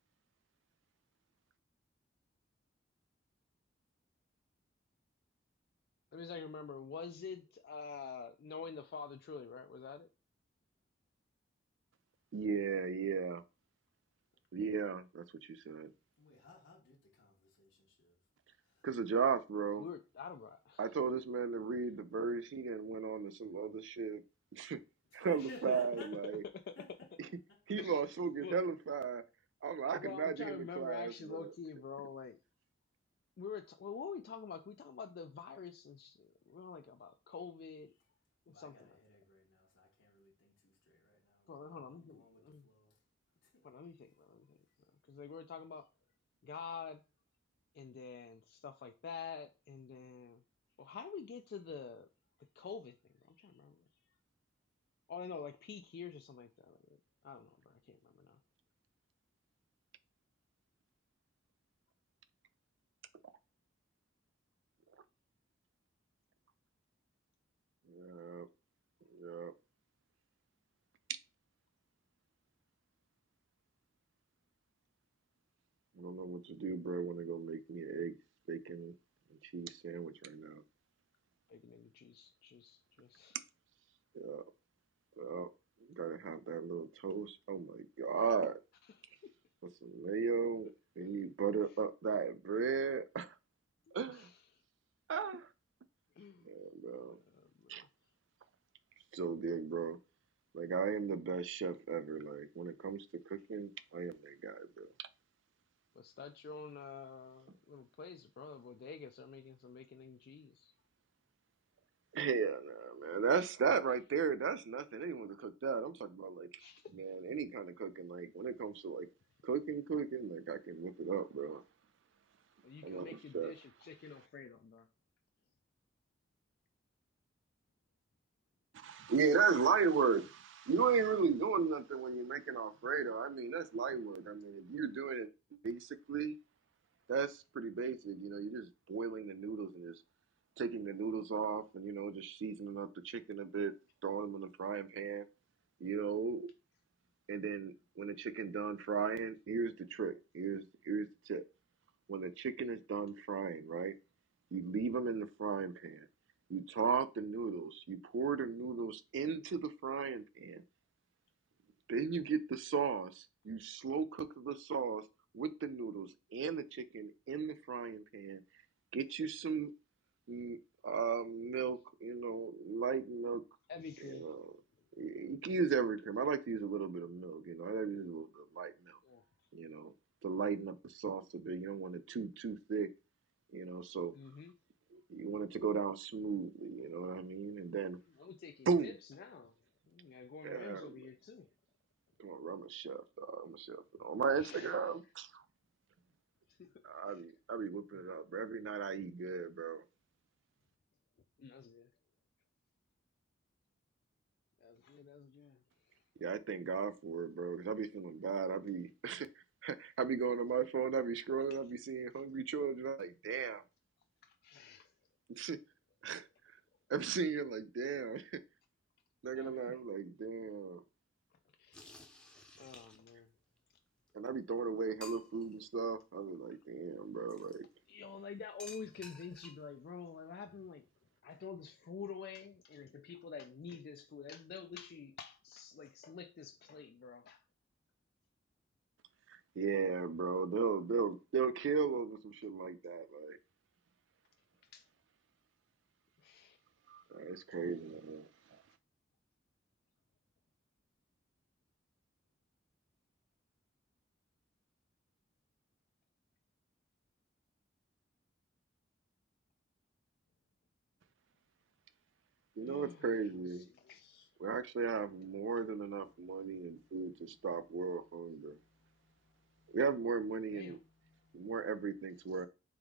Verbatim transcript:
Let me see if I can remember. Was it uh, Knowing the Father Truly, right? Was that it? Yeah, yeah. Yeah, that's what you said. Wait, how, how did the conversation shift? Because of Josh, bro. We were out of breath. I told this man to read the verse. He then went on to some other shit. Hella fast, like he, he lost focus hella fast. I'm like, I can imagine him in class. I'm trying to remember actually, low key, bro. Like we were, t- well, what were we talking about? We talking about the virus and shit. We were like about COVID and well, something. I got a headache right now, so I can't really think too straight right now. Bro, hold on, I'm going with the flow. But let me think, bro. Let me think, because like we were talking about God and then stuff like that, and then well, how do we get to the the COVID thing, bro? I'm trying to remember. Oh, I know, like peak years or something like that. Like, I don't know, bro. I can't remember now. Yeah, yeah. I don't know what to do, bro. I want to go make me an egg, bacon, and cheese sandwich right now. Bacon and cheese, cheese, cheese. Yeah. Well, gotta have that little toast. Oh my god. With some mayo, and you butter up that bread. Yeah, bro. So good, bro. Like, I am the best chef ever. Like, when it comes to cooking, I am that guy, bro. Well, start your own uh, little place, bro. Bodega. Start making some bacon and cheese. Hell no, man. That's that right there. That's nothing. Anyone to cook that. I'm talking about, like, man, any kind of cooking. Like, when it comes to, like, cooking, cooking, like, I can whip it up, bro. You can make your dish of chicken Alfredo, bro. Yeah, that's light work. You ain't really doing nothing when you're making Alfredo. I mean, that's light work. I mean, if you're doing it basically, that's pretty basic. You know, you're just boiling the noodles and just taking the noodles off and, you know, just seasoning up the chicken a bit, throwing them in the frying pan, you know. And then when the chicken done frying, here's the trick. Here's, here's the tip. When the chicken is done frying, right, you leave them in the frying pan. You thaw the noodles. You pour the noodles into the frying pan. Then you get the sauce. You slow cook the sauce with the noodles and the chicken in the frying pan. Get you some uh, milk, you know, light milk. Heavy cream. You know. You can use every cream. I like to use a little bit of milk, you know. I like to use a little bit of light milk, yeah. You know, to lighten up the sauce a bit. You don't want it too, too thick, you know, so... Mm-hmm. You want it to go down smoothly, you know what I mean? And then, I'm taking boom. Tips now. You got Gordon yeah. Ramsay over here, too. Come on, bro. I'm a chef, dog. I'm a chef. On my Instagram, I be, I be whipping it up, bro. Every night I eat good, bro. That's good. That's good. That's good. Yeah, I thank God for it, bro, because I be feeling bad. I be, I be going on my phone. I be scrolling. I be seeing hungry children. I'm like, damn. I'm seeing it like, damn. Not gonna lie, I'm like, damn. Oh, man. And I be throwing away hella food and stuff. I be like, damn, bro. Like, yo, like, that always convinces you, like, bro, like, what happened? Like, I throw this food away, and like, the people that need this food, they'll literally, like, lick this plate, bro. Yeah, bro. They'll, they'll, they'll kill over some shit like that, like. It's crazy, man. You know what's crazy? We actually have more than enough money and food to stop world hunger. We have more money and more everything to where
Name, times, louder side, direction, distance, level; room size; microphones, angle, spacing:
voice 1, 6.1-10.1 19.8-20.9 25.4-25.8 26.7-26.8 27.8-28.0 28.4-28.6 29.9-32.4 33.4-37.9 38.5-39.0 41.5-42.7 43.6-44.6 45.1-45.8 46.4-47.0 47.7-50.4 50.8-52.1 52.6-53.0 53.4-53.8 55.1-56.8 57.2-58.4 81.5-83.4 91.0-91.1 93.9-94.4 96.2-96.5 97.3-97.8 106.0-110.7 116.6-116.9 122.6-124.9 173.7-174.3 179.0-179.2 184.1-184.5 188.2-189.5 189.9-191.5 194.4-194.8 196.6-196.7 197.0-197.2 197.9-198.0 201.4-201.9 204.6-205.6 214.2-214.9 219.3-219.8 221.6-221.9 222.6-223.3 227.9-230.9 231.2-237.4 244.7-244.8 246.2-246.6 262.7-263.1 263.5-264.3 270.5-270.8, left 6 dB, 55° left, 0.3 m, -48 dB
voice 2, 12.3-13.4 14.5-15.9 18.8-19.8 20.8-24.2 24.5-24.8 25.1-26.4 27.7-29.2 29.6-31.5 67.9-68.5 69.1-69.5 76.0-78.1 78.5-78.9 79.5-80.6 84.1-84.4 85.2-85.5 86.0-88.5 89.8-93.3 93.9-94.3 95.1-95.5 96.4-97.2 97.7-97.8 99.1-100.0 100.5-104.9 112.1-116.5 116.9-119.1 119.4-121.6 122.8-123.5 128.7-135.3 135.6-136.3 137.1-139.9 140.6-143.7 144.0-145.2 145.8-146.5 147.3-151.4 152.1-153.9 154.5-156.1 156.5-160.6 161.9-165.0 165.3-168.4 168.9-169.7 170.3-170.6 170.8-173.4 174.0-174.4 175.0-179.0 179.5-179.9 180.2-182.9 183.5-184.1 184.9-188.0 188.7-188.9 190.4-191.0 192.2-195.4 196.8-199.8 206.2-209.3 209.6-213.6 215.3-215.6 216.0-216.2 216.9-218.2 219.2-220.8 224.1-227.7 239.6-243.4 246.9-248.3 262.6-263.7 264.4-268.6 269.7-270.8 271.3-272.5, right 5 dB, 85° right, 0.4 m, -36 dB
voice 3, 16.2-18.2 18.6-18.9 25.1-26.2 26.8-27.1 27.5-27.6 38.5-43.0 43.4-43.7 266.2-267.1 268.3-269.8 270.8-271.6, left 1 dB, 90° left, 1.0 m, -59 dB
sound 1, 221.7-223.2 224.1-224.2 224.6-224.7 225.0-225.6 227.3-227.6 228.6-229.8, left 3 dB, 5° left, 0.5 m, -53 dB
3.5 x 3.4 x 3.5 m
head